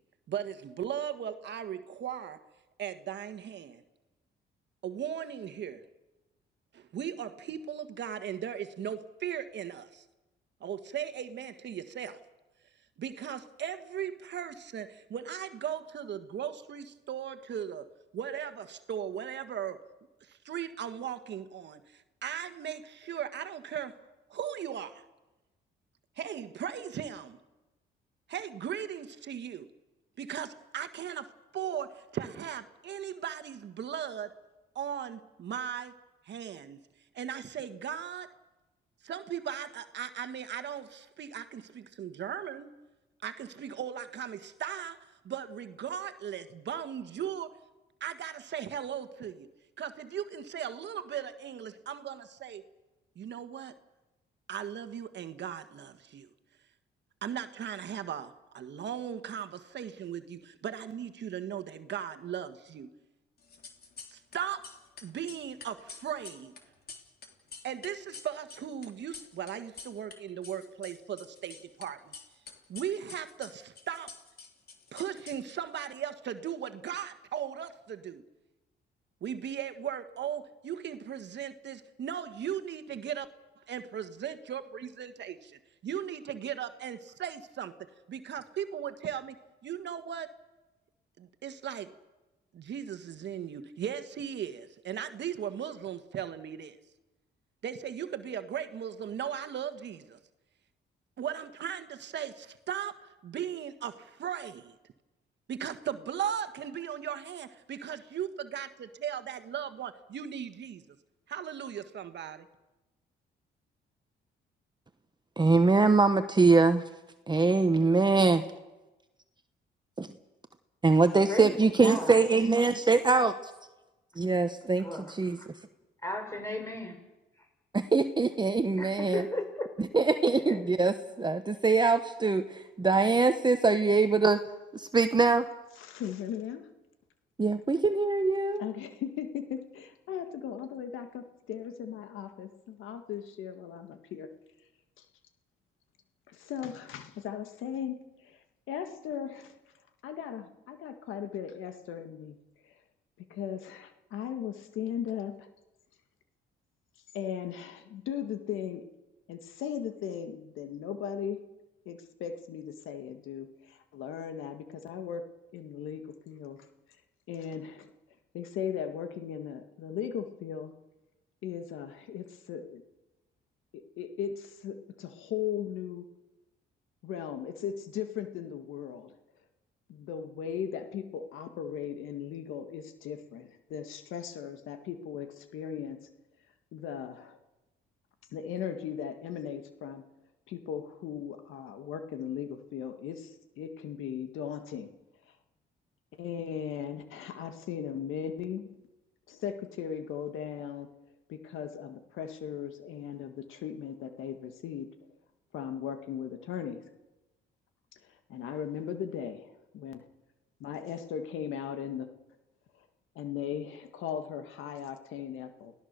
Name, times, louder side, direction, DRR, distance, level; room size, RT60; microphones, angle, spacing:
voice 1, 0.3-2.4 2.8-3.7 4.8-5.8 6.9-9.9 10.6-12.2 13.0-17.8 18.1-19.8 20.5-21.8 22.2-23.9 24.3-24.9 26.2-27.4 28.3-29.7 30.2-31.2 31.5-34.3 34.7-35.9 36.3-36.8 37.2-38.3 39.0-42.7 43.2-45.0 45.2-47.5 48.0-49.5 49.8-52.6 53.2-53.7 54.5-56.2 57.2-62.9 64.3-64.6 65.0-65.8 66.0-66.5 67.6-72.0 72.7-74.1 74.9-78.2 79.2-83.3 83.7-85.4 85.8-87.7 88.1-89.3 89.6-90.3 91.4-91.9 92.5-96.7 97.6-100.0 101.2-102.9 103.2-103.9 104.2-104.6 105.5-110.8 111.3-112.4, right 9 dB, 60° right, 10 dB, 1.5 m, -37 dB
sound 1, 63.4-64.4 64.6-70.1 70.4-71.8 72.1-75.8, left 5 dB, 50° left, 3.5 m, -47 dB
voice 2, 115.4-116.8 117.3-118.4 120.0-120.1 120.8-123.3 124.2-125.4 127.7-129.2 129.8-134.4 134.7-135.5 137.4-138.6, right 3 dB, 20° right, 9 dB, 1.2 m, -24 dB
voice 3, 121.3-122.2 124.8-125.4 126.0-127.0 128.8-129.7 130.3-130.7, left 1 dB, 15° left, 4 dB, 5.4 m, -36 dB
voice 4, 135.8-136.6 138.6-144.3 146.3-148.4 148.7-149.5 150.0-152.4 153.3-155.5 157.1-158.8 159.3-161.4 161.9-165.3 165.5-166.6 167.3-167.9 168.3-170.7 171.4-172.8 173.7-176.0 177.0-179.1 179.9-186.0 186.7-187.4 188.3-190.0 190.5-193.3 193.6-194.9 196.2-198.8 199.3-200.9 201.3-204.9 205.5-206.8 208.3-210.0 210.6-212.1 213.2-215.7, left 9 dB, 90° left, 8 dB, 1.8 m, -37 dB
29.5 x 18.0 x 6.8 m, 1.1 s
cardioid pair, 90°, 20 cm